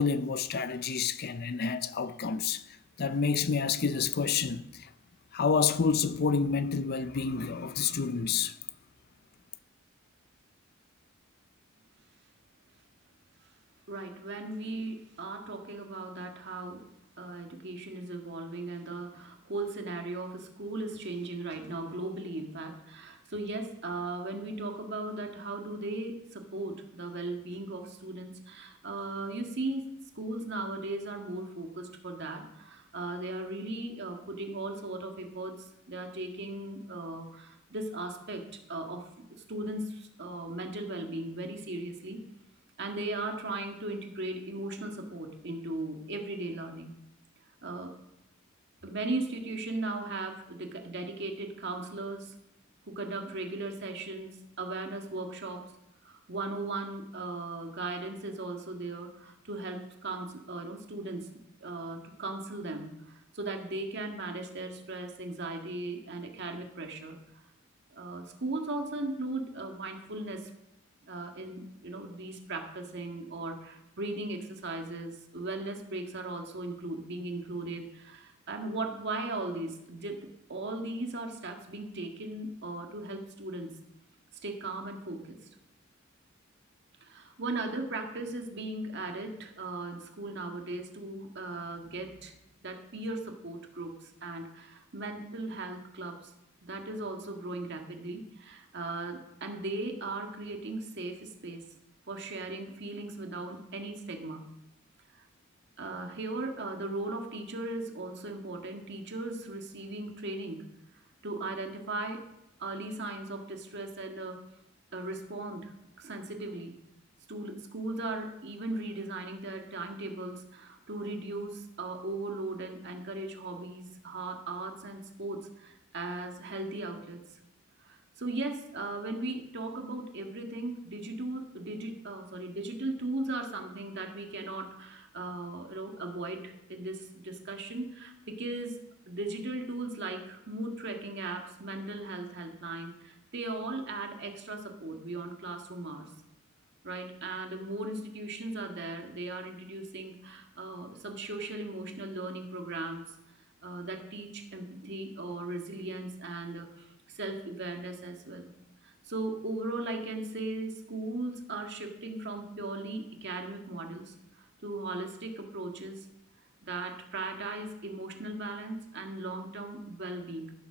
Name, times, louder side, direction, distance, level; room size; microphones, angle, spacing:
voice 1, 0.0-2.6 3.0-4.9 5.3-8.6, left 5 dB, 50° left, 0.5 m, -29 dB
voice 2, 13.9-16.8 17.2-29.9 30.1-38.4 38.7-39.1 39.5-42.2 42.8-46.9 47.6-47.9 48.8-52.3 52.9-54.3 54.6-55.7 56.0-61.3 61.6-67.2 67.9-70.5 71.0-83.8 84.4-85.4 87.0-92.4 92.6-96.3 96.6-101.6 102.1-104.5 105.1-105.2 105.8-110.7 111.2-112.2 112.6-114.4 114.9-116.8 117.3-127.2 127.8-138.8 139.1-146.1 146.8-153.1 153.6-158.5 158.8-166.1 166.6-170.5, right 2 dB, 60° right, 1.7 m, -37 dB
14.5 x 7.1 x 6.1 m
head